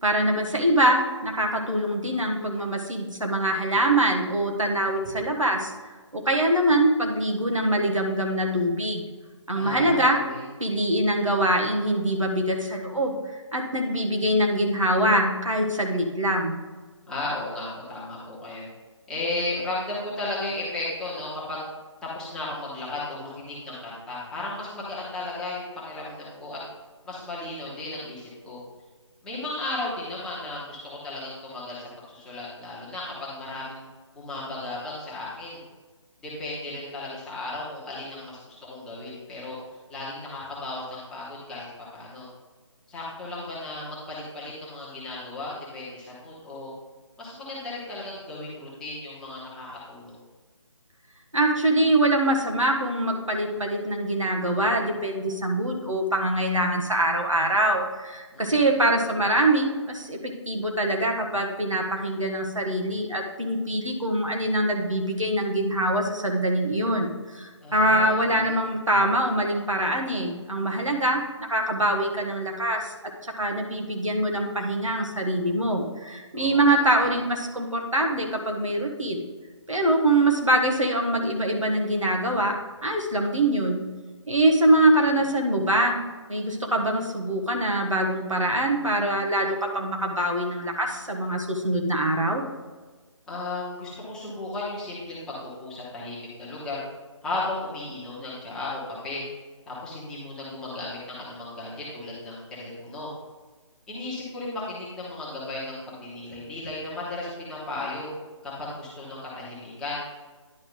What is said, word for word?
Para naman sa iba, nakakatulong din ang pagmamasid sa mga halaman o tanawin sa labas o kaya naman pagligo ng maligamgam na tubig. Ang mahalaga, piliin ang gawain hindi mabigat sa loob at nagbibigay ng ginhawa kahit saglit lang. Ah, oo nga, tama po kayo. Eh, ramdam ko talaga yung epekto, no, kapag tapos na ako maglakad o makinig ng kanta. Parang mas magaan talaga yung pakiramdam ko at mas malinaw din ang isip ko. May mga araw din naman na gusto ko talagang tumagal sa pagsusulat, lalo na kapag maraming bumabagabag sa akin. Depende rin talaga sa araw kung alin ang mas gusto kong gawin, pero laging nakakabawas ng pagod kahit papaano. Sakto lang ba na magpalit-palit ng mga ginagawa, depende sa mood, o mas maganda rin talagang gawing routine yung mga nakakatulong? Actually, walang masama kung magpalit-palit ng ginagawa, depende sa mood o pangangailangan sa araw-araw. Kasi para sa marami, mas epektibo talaga kapag pinapakinggan ng sarili at pinipili kung alin ang nagbibigay ng ginhawa sa sandaling iyon. Uh, wala namang tama o maling paraan eh. Ang mahalaga, nakakabawi ka ng lakas at saka nabibigyan mo ng pahinga ang sarili mo. May mga tao rin mas komportable kapag may routine. Pero kung mas bagay sa iyo ang mag-iba-iba ng ginagawa, ayos lang din yun. Eh, sa mga karanasan mo ba? May gusto ka bang subukan na bagong paraan para lalo ka pang makabawi ng lakas sa mga susunod na araw? Uh, gusto kong subukan yung simpleng pag-upo sa tahimik na lugar habang umiinom ng tsaa o kape, tapos hindi mo na gumagamit ng anumang gadget tulad ng telepono. Iniisip ko rin makinig ng mga gabay ng pagdinilay-nilay na madalas pinapayo kapag gusto ng katahimikan.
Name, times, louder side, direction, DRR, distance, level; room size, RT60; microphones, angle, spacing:
voice 1, 0.0-5.7 6.1-9.0 9.5-10.2 10.6-16.5 51.3-72.9 73.4-79.2 79.7-82.6 82.8-83.9 84.3-86.0 86.3-92.4, right 1 dB, 90° right, 1 dB, 1.6 m, -24 dB
voice 2, 9.5-10.4 17.1-18.7 19.1-21.6 22.0-26.6 27.0-28.6 29.2-33.9 34.2-35.6 36.2-39.6 39.9-41.7 41.9-42.3 42.9-46.7 47.2-50.2 58.3-58.7 67.6-68.6 76.3-77.1 85.1-85.4 93.3-96.8 97.2-99.2 99.7-103.1 103.9-108.1 108.4-110.0, left 2 dB, 5° left, -7 dB, 1.0 m, -35 dB
10.5 x 4.8 x 3.8 m, 1.3 s
figure-of-eight pair, 150°, 16 cm